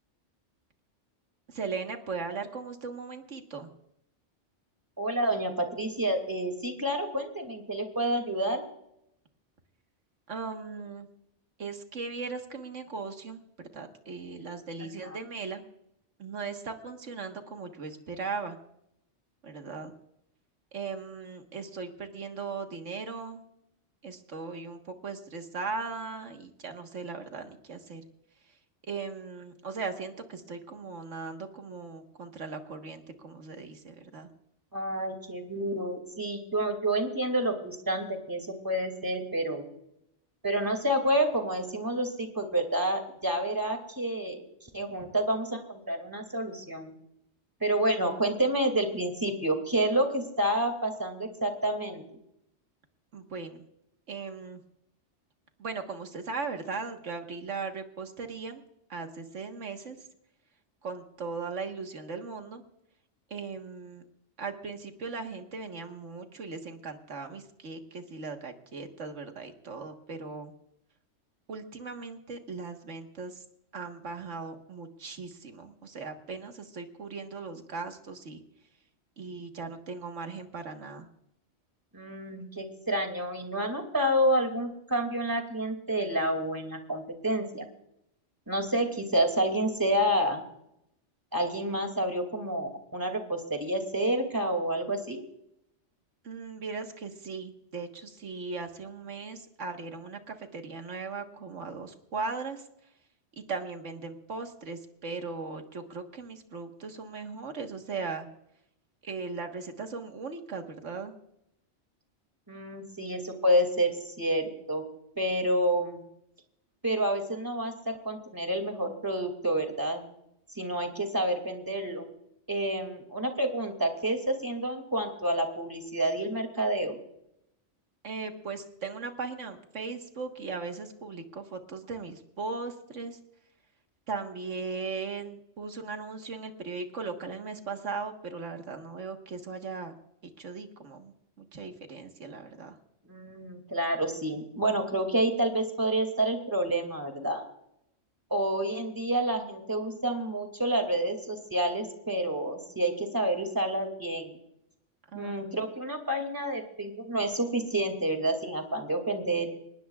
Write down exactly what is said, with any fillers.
Selene, ¿puede hablar con usted un momentito? Hola, doña Patricia. Eh, sí, claro, cuénteme, ¿en qué le puedo ayudar? Am, es que vieras que mi negocio, ¿verdad? Eh, las delicias de Ajá. Mela, no está funcionando como yo esperaba, ¿verdad? Em, estoy perdiendo dinero, estoy un poco estresada y ya no sé la verdad ni qué hacer. Em, o sea, siento que estoy como nadando como contra la corriente, como se dice, ¿verdad? Ay, qué duro. Sí, yo, yo entiendo lo frustrante que eso puede ser, pero, pero no se agüe, como decimos los chicos, ¿verdad? Ya verá que, que juntas vamos a encontrar una solución. Pero bueno, cuénteme desde el principio, ¿qué es lo que está pasando exactamente? Bueno, em, Bueno, como usted sabe, ¿verdad? Yo abrí la repostería hace seis meses con toda la ilusión del mundo. Em, Al principio la gente venía mucho y les encantaba mis queques y las galletas, ¿verdad? Y todo, pero últimamente las ventas han bajado muchísimo. O sea, apenas estoy cubriendo los gastos y, y ya no tengo margen para nada. Mm, qué extraño. ¿Y no ha notado algún cambio en la clientela o en la competencia? No sé, quizás alguien sea, alguien más abrió como una repostería cerca o algo así. Mm, vieras que sí, de hecho sí, hace un mes abrieron una cafetería nueva como a dos cuadras y también venden postres, pero yo creo que mis productos son mejores, o sea, eh, las recetas son únicas, ¿verdad? Mm, sí, eso puede ser cierto, pero, pero a veces no basta con tener el mejor producto, ¿verdad? Sino hay que saber venderlo. Em, una pregunta, ¿qué está haciendo en cuanto a la publicidad y el mercadeo? Eh, pues tengo una página en Facebook y a veces publico fotos de mis postres. También puse un anuncio en el periódico local el mes pasado, pero la verdad no veo que eso haya hecho di como mucha diferencia, la verdad. Mm, claro, sí. Bueno, creo que ahí tal vez podría estar el problema, ¿verdad? Hoy en día la gente usa mucho las redes sociales, pero sí hay que saber usarlas bien. Mm, Ah, creo que una página de Facebook no es suficiente, ¿verdad? Sin afán de ofender.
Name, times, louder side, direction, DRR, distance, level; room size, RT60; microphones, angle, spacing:
voice 1, 1.5-3.7 10.3-11.1 11.6-15.6 16.2-18.6 19.4-19.9 20.7-23.4 24.0-28.0 28.9-34.3 53.1-53.6 54.1-54.6 55.6-58.6 58.9-60.0 60.8-62.6 63.3-64.0 64.4-70.5 71.5-73.4 73.7-78.4 79.2-81.1 96.2-102.7 103.4-108.3 109.0-111.1 128.0-133.2 134.1-139.9 140.4-141.1 141.4-142.8 155.1-155.6, right 4 dB, 85° right, 5 dB, 1.8 m, -38 dB
voice 2, 5.0-8.6 14.8-15.2 34.7-39.7 40.4-44.4 44.7-46.9 47.6-52.0 81.9-87.7 88.5-90.4 91.3-95.2 112.5-114.8 115.2-116.0 116.8-120.0 120.5-122.0 122.5-127.0 143.0-147.4 148.3-154.4 155.1-159.5, right 1 dB, 15° right, 5 dB, 2.5 m, -29 dB
22.5 x 19.5 x 2.4 m, 0.78 s
omnidirectional pair, 1.2 m